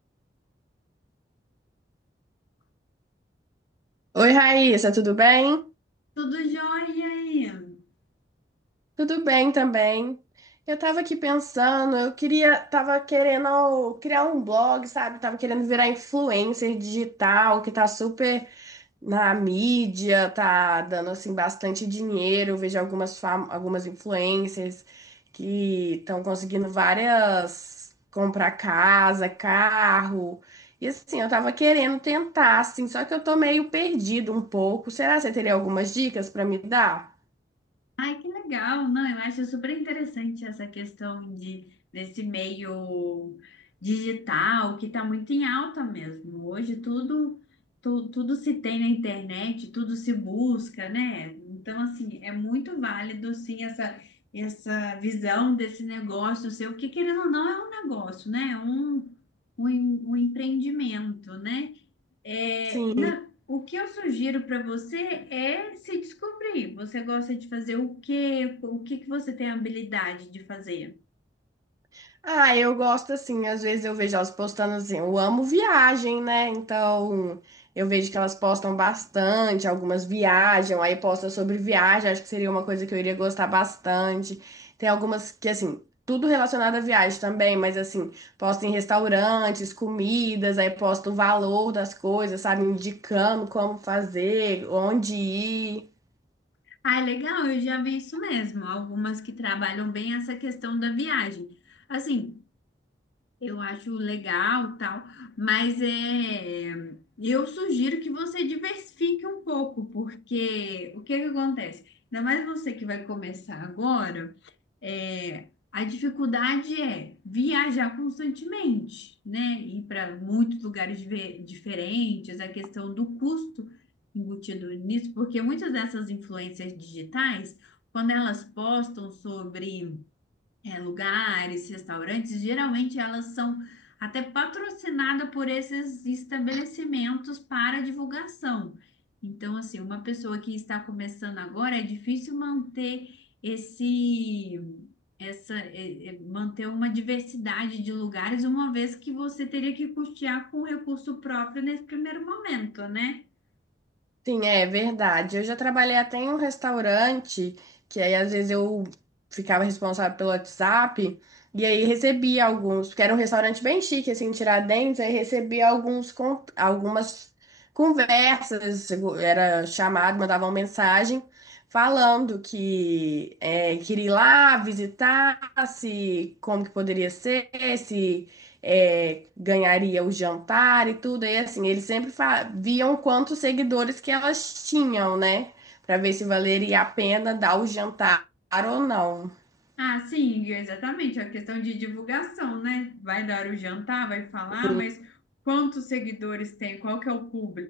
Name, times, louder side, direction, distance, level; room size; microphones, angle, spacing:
voice 1, 4.1-5.7 9.0-10.2 10.7-25.1 25.4-27.6 28.1-37.1 62.7-63.1 72.0-77.4 77.8-85.8 86.1-95.9 154.3-157.6 157.9-158.9 159.3-161.2 161.5-167.2 167.8-188.2 188.5-189.3 194.7-194.9, right 2 dB, 20° right, 0.4 m, -23 dB
voice 2, 6.2-7.8 38.0-43.6 43.8-47.4 47.8-59.1 59.6-61.8 62.2-71.0 96.8-101.6 101.9-102.4 103.4-111.8 112.1-114.4 114.8-115.5 115.7-123.8 124.1-127.6 127.9-130.0 130.6-138.8 139.2-143.2 143.4-144.9 145.2-153.2 189.8-195.1 195.5-197.6, left 3 dB, 75° left, 0.8 m, -29 dB
8.9 x 3.2 x 4.7 m
head